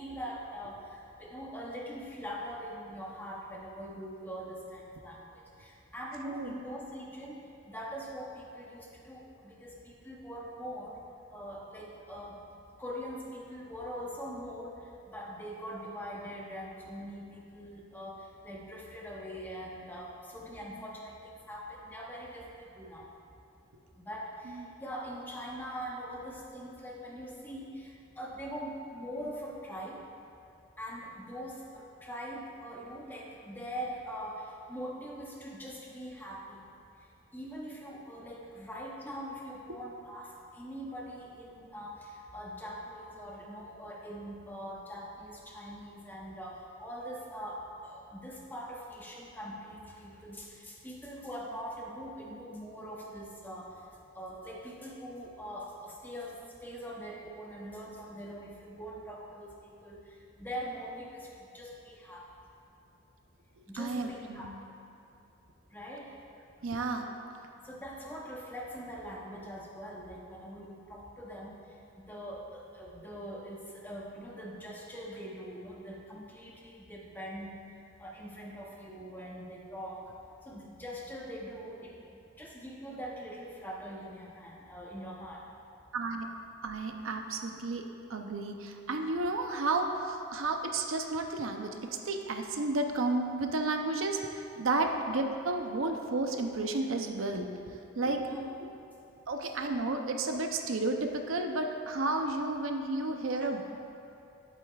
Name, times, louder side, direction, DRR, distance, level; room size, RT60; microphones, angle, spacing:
voice 1, 0.0-7.4 7.6-11.0 11.3-12.4 12.8-23.1 24.0-30.0 30.8-36.6 37.3-53.7 54.1-59.5 59.8-62.3 63.7-64.5 65.7-66.1 66.6-66.7 67.6-71.6 72.1-77.5 78.0-80.0 80.4-82.0 82.4-85.4 94.8-95.0 98.2-98.5 103.4-103.5, equal, 10° left, -2 dB, 0.8 m, -43 dB
voice 2, 6.2-6.6 24.6-24.7 39.7-39.8 63.8-64.6 66.6-67.1 85.9-86.3 86.6-87.8 88.1-91.7 92.0-98.3 99.3-103.6, right 2 dB, 75° right, 4 dB, 0.6 m, -32 dB
11.5 x 8.2 x 2.4 m, 2.7 s
head